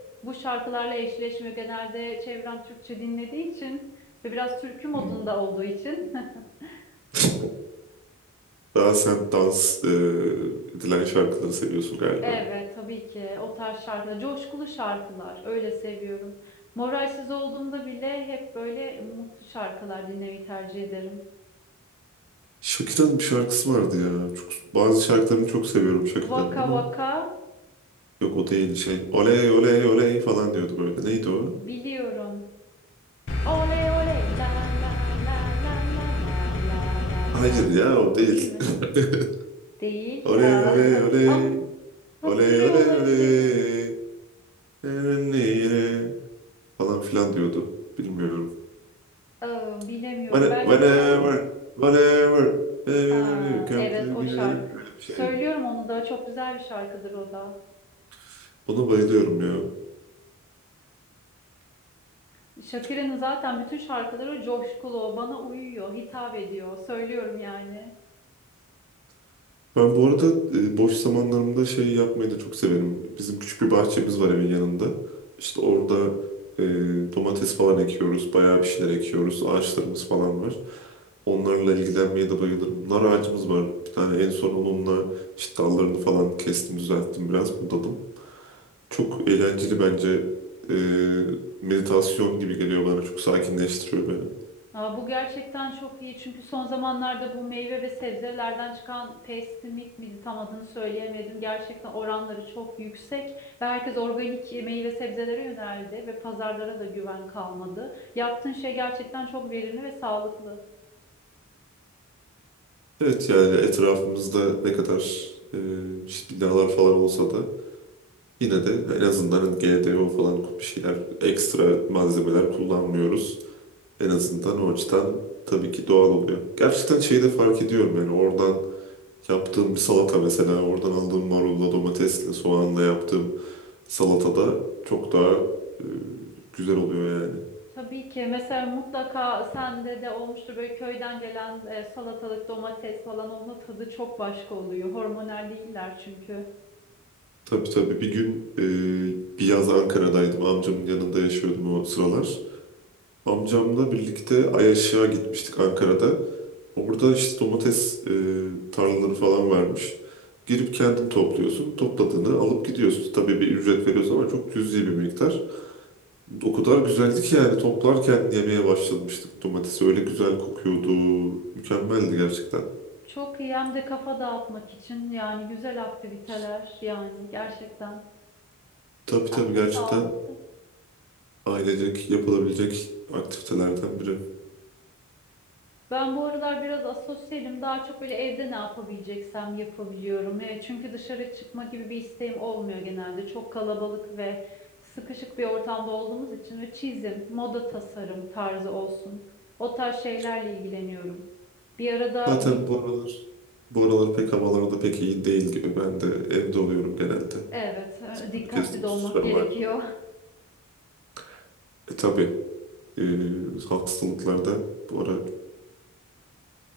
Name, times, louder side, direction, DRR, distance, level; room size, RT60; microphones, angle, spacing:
voice 1, 0.2-3.8 4.2-6.8 12.2-21.2 26.2-27.3 31.3-32.4 33.4-37.9 38.2-38.6 39.8-41.5 42.2-43.6 49.4-51.1 53.1-54.6 55.0-57.5 62.6-67.9 94.7-110.6 137.8-146.5 173.1-178.0 179.3-180.4 185.9-194.6 194.9-199.2 199.6-201.2 201.8-202.6 207.5-210.0, left 1 dB, 15° left, 2 dB, 0.6 m, -31 dB
voice 2, 8.7-10.5 10.8-12.4 22.6-24.3 24.7-26.8 28.2-31.5 37.3-39.2 40.2-41.6 42.2-43.9 44.8-46.1 46.8-47.6 48.0-48.5 50.3-51.4 51.8-52.5 52.9-55.3 58.7-59.7 69.8-74.9 75.4-76.1 76.6-80.9 81.3-83.7 83.9-85.0 85.4-87.9 88.4-88.5 88.9-90.2 90.7-91.4 91.6-94.3 113.0-117.4 118.4-123.3 124.0-125.2 125.5-128.6 129.3-133.6 133.9-134.6 134.9-135.4 135.8-136.2 136.5-137.4 147.5-152.4 153.3-156.2 156.8-159.9 160.5-165.7 166.3-171.4 171.6-172.6 179.1-180.1 181.5-184.2 202.3-203.2 203.7-207.3 208.5-208.6 209.2-209.4 211.3-211.4 212.0-212.3 213.0-214.6 214.9-215.3, right 3 dB, 75° right, 4 dB, 0.6 m, -22 dB
sound 1, 33.3-37.7, left 1 dB, 55° left, 0.6 m, -26 dB
5.0 x 3.3 x 3.0 m, 0.96 s
head